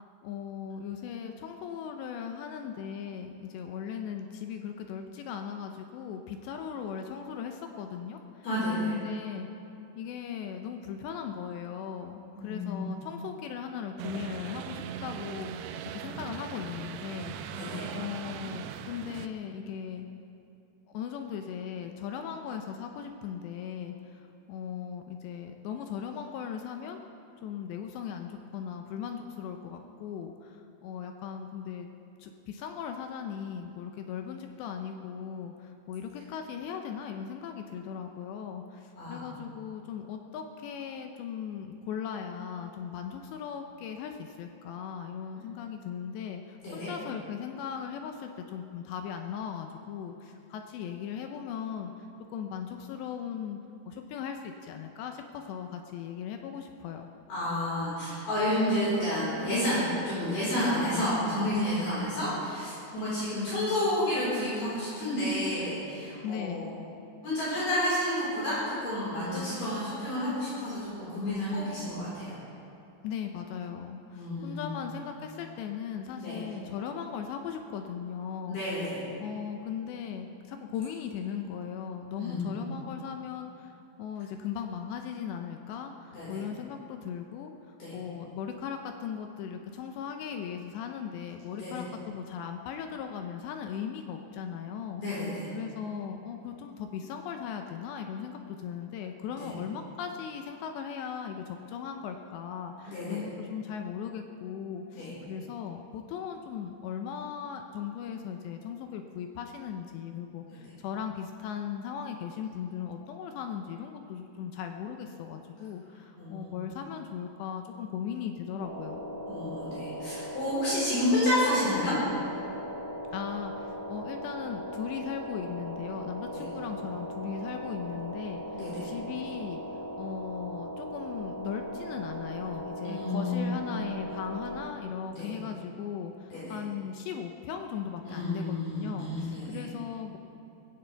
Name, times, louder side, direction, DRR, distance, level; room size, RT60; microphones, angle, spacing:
voice 1, 0.2-8.4 8.8-9.5 10.0-17.3 17.9-20.1 20.9-27.0 27.4-31.9 32.2-51.9 52.3-53.6 53.9-57.1 66.2-66.8 73.0-78.6 79.2-87.5 87.9-95.0 95.5-119.0 123.1-129.6 130.0-140.2, left 8 dB, 80° left, 5 dB, 2.8 m, -38 dB
voice 2, 8.4-8.9 12.3-12.9 17.5-17.9 39.0-39.2 46.6-46.9 57.3-66.7 67.2-72.3 74.1-74.8 76.2-76.4 78.5-79.0 82.1-82.4 86.1-86.4 87.8-87.9 91.5-91.7 95.0-95.5 99.3-99.5 102.8-103.2 104.9-105.1 116.2-116.5 119.3-122.0 126.3-126.4 128.5-128.8 132.8-133.5 135.1-135.3 136.3-136.6 138.0-139.6, left 1 dB, 60° left, -10 dB, 6.3 m, -30 dB
sound 1, 14.0-19.3, right 9 dB, 85° right, 2.4 m, -40 dB
sound 2, 118.6-134.6, equal, 20° left, 4.4 m, -38 dB
19.0 x 16.5 x 3.4 m, 2.8 s
omnidirectional pair, 5.2 m